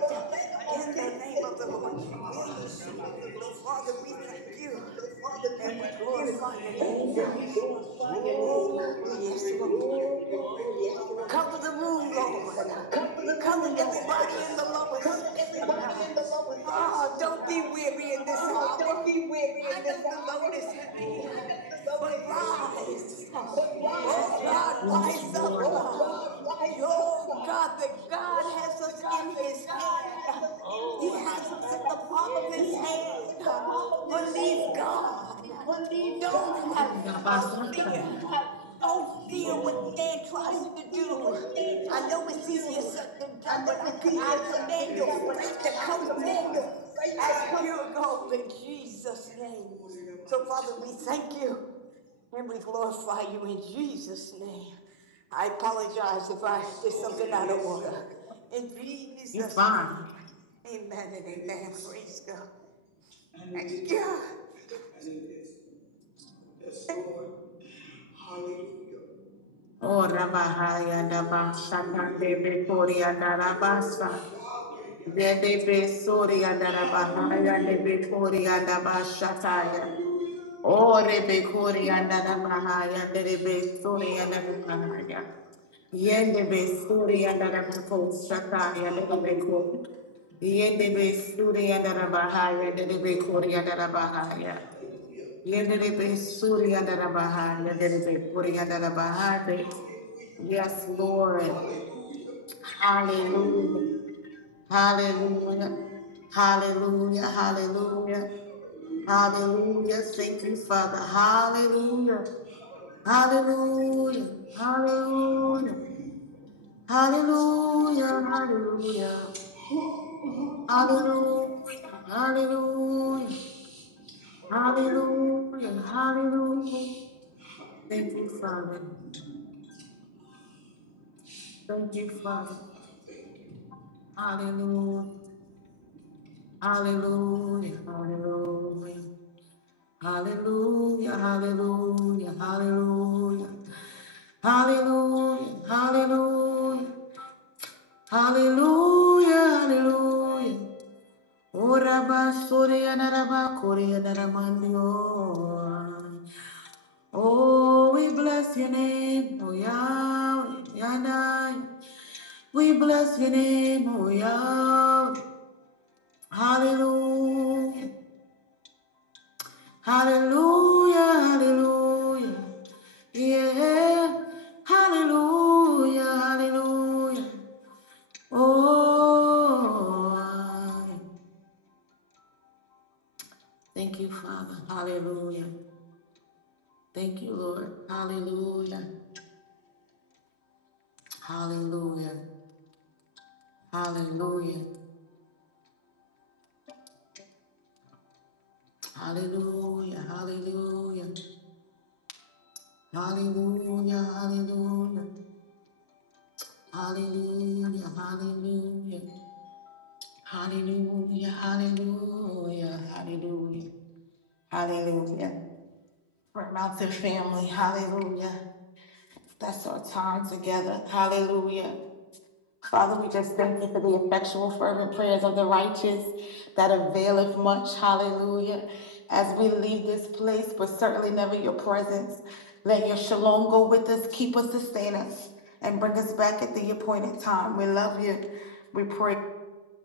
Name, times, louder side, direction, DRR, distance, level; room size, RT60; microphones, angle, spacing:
voice 1, 0.0-1.9 2.3-3.7 3.9-6.4 6.7-12.1 12.6-16.7 17.2-17.7 18.2-20.6 21.3-22.9 23.6-27.7 28.2-35.2 35.6-36.8 37.1-39.0 39.3-39.9 40.4-40.6 40.9-42.1 42.5-42.9 43.4-46.7 47.0-47.7, right 2 dB, 60° right, 3 dB, 0.4 m, -32 dB
voice 2, 0.7-2.6 2.9-3.0 3.4-5.0 5.6-7.3 8.1-9.8 11.3-12.9 13.4-15.0 15.5-16.0 16.6-19.0 19.6-21.5 22.0-23.0 23.3-23.6 24.0-26.1 26.7-30.4 31.0-31.8 32.1-33.6 34.1-35.7 36.2-37.0 37.2-38.2 38.8-39.1 39.3-41.4 41.9-46.5 47.2-47.3 47.6-49.8 50.3-51.7 52.3-54.8 55.3-58.0 58.5-59.9 60.6-62.5 63.5-64.9 66.9-67.0, right 7 dB, 85° right, 8 dB, 1.8 m, -32 dB
voice 3, 1.5-5.3 6.5-6.8 7.2-7.5 8.4-11.2 12.0-12.8 13.9-14.9 16.2-16.3 16.7-17.0 20.9-21.5 22.3-23.9 24.2-24.4 25.6-25.8 26.3-26.4 34.0-34.9 35.6-35.7 36.6-37.7 39.3-39.8 41.6-42.5 44.8-46.6 47.1-47.9 48.2-48.3 48.9-49.0 49.7-50.3 51.0-51.2 56.5-58.0 59.1-59.3 61.3-62.2 63.3-64.2 64.9-70.5 70.9-72.3 72.6-72.8 73.3-75.7 76.6-78.0 78.9-80.7 81.5-82.7 83.2-83.5 84.0-85.2 85.9-86.1 86.5-87.6 88.2-88.4 88.8-89.7 91.1-91.3 92.3-93.3 94.2-95.5 96.3-96.4 97.4-98.4 98.9-104.0 104.6-104.7 105.0-106.4 107.7-107.9 108.3-110.9 111.7-112.0 112.4-113.5 113.8-114.1 114.4-122.4 123.0-125.3 125.7-126.0 126.6-138.8, right 1 dB, 35° right, -3 dB, 2.7 m, -39 dB
voice 4, 25.3-25.7 37.0-37.7 59.3-59.9 69.8-74.2 75.1-79.8 80.6-85.2 85.9-89.6 90.4-94.6 95.5-99.6 100.4-101.5 102.6-103.7 104.7-105.7 106.3-108.3 109.1-112.2 113.1-115.7 116.9-119.3 120.7-123.4 124.5-126.9 127.9-128.9 131.7-132.6 134.2-135.1 136.6-139.1 140.0-147.3 147.6-147.7 148.1-150.7 151.5-156.7 157.1-165.2 166.3-167.9 169.8-172.5 173.1-177.4 178.3-181.0 183.8-185.5 186.9-188.9 191.2-192.2 193.7-194.7 198.9-201.3 202.9-205.1 206.7-209.6 210.3-213.7 214.5-215.3 216.3-218.4 219.4-221.8 222.6-235.3 235.6-239.1, left 4 dB, 50° left, 7 dB, 0.9 m, -25 dB
16.5 x 6.4 x 7.1 m, 1.2 s
omnidirectional pair, 1.9 m